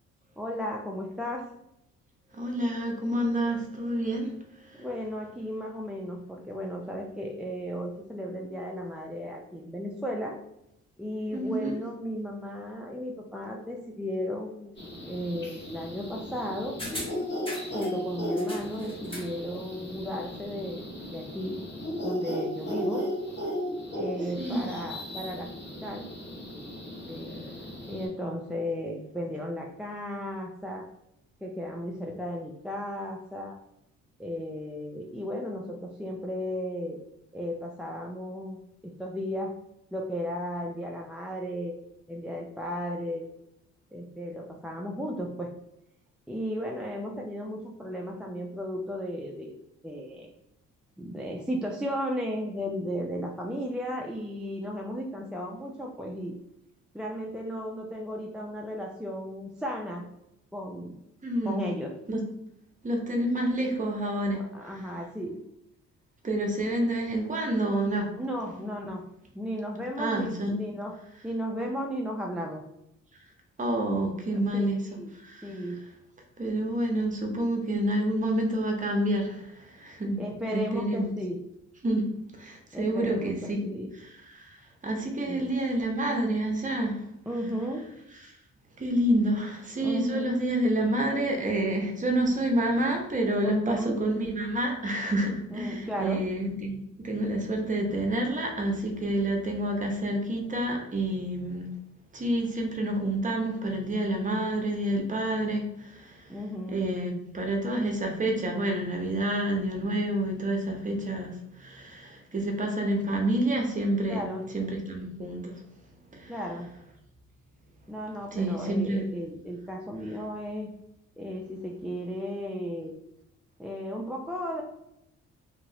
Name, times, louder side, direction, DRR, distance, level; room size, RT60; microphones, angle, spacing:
voice 1, 0.4-1.5 4.7-10.4 11.0-14.8 15.0-16.8 17.7-20.8 21.1-21.6 22.0-23.1 23.9-25.5 25.8-26.1 27.1-30.9 31.4-33.6 34.2-37.0 37.3-38.6 38.8-39.5 39.9-41.8 42.1-43.2 43.9-45.5 46.3-49.5 49.8-50.3 51.0-56.3 56.9-60.0 60.5-61.0 61.4-61.9 64.3-65.4 66.7-66.8 68.1-69.0 69.3-71.0 71.2-72.6 74.3-75.8 80.2-81.4 82.7-83.9 85.3-85.4 87.3-87.9 89.8-90.3 93.4-94.0 95.5-96.2 106.3-106.8 114.1-114.4 116.3-116.7 117.9-120.7 121.2-122.9 123.6-124.6, equal, 5° right, -1 dB, 0.4 m, -35 dB
voice 2, 2.3-4.3 4.6-4.8 11.3-11.7 24.4-24.6 61.2-61.6 62.1-62.2 62.8-64.4 66.2-68.1 70.0-70.5 73.6-74.8 75.2-75.5 76.4-80.2 80.5-81.1 81.8-82.0 82.4-83.6 84.3-87.0 88.8-96.7 97.0-101.7 102.1-106.3 106.7-114.2 114.5-115.6 116.1-116.3 118.3-119.0, right 1 dB, 25° right, 1 dB, 0.8 m, -28 dB
sound 1, 14.8-28.1, equal, 40° left, 1.4 m, -35 dB
sound 2, 16.8-17.9 18.4-19.4 19.7-19.8, left 1 dB, 20° left, 1.1 m, -39 dB
2.9 x 2.9 x 2.7 m, 0.81 s
cardioid pair, 90°, 30 cm